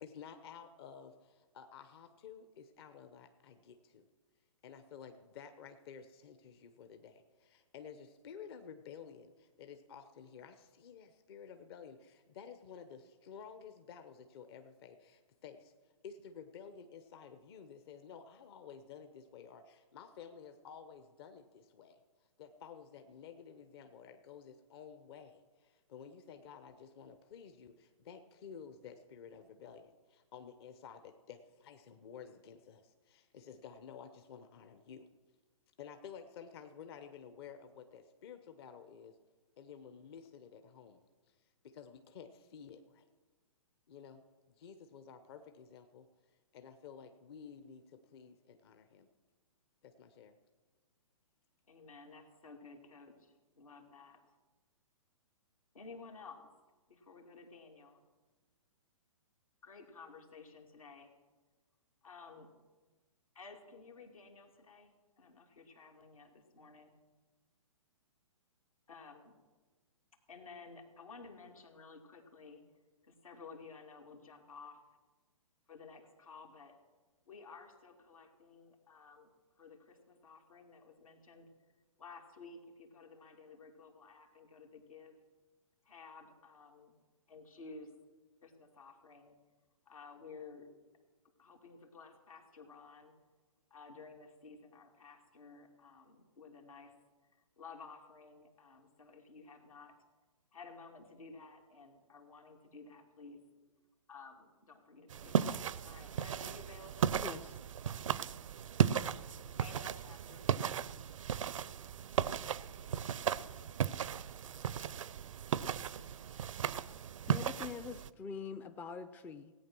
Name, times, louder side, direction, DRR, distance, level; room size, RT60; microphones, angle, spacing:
voice 1, 0.0-4.1 4.6-35.1 35.8-39.2 39.6-41.0 41.3-43.1 43.9-44.2 44.6-46.1 46.5-49.1 49.8-50.4, left 7 dB, 45° left, 8 dB, 1.0 m, -52 dB
voice 2, 51.7-54.4 55.7-56.5 56.9-58.0 59.6-61.1 62.0-62.5 63.3-67.0 68.9-69.3 70.3-72.6 73.0-74.9 75.7-76.8 77.3-79.3 79.6-81.5 82.0-85.2 85.8-86.9 87.3-87.9 88.4-89.4 89.9-90.7 91.4-93.1 93.7-96.9 97.3-100.0 100.5-103.4 104.1-107.2 109.0-109.3 109.6-110.8, left 4 dB, 75° left, 3 dB, 2.6 m, -54 dB
sound 1, 105.1-118.1, right 8 dB, 65° right, 0.5 m, -36 dB
voice 3, 117.3-119.5, left 5 dB, 10° left, 10 dB, 0.4 m, -44 dB
17.5 x 9.0 x 6.1 m, 1.3 s
hypercardioid pair, 130°, 18 cm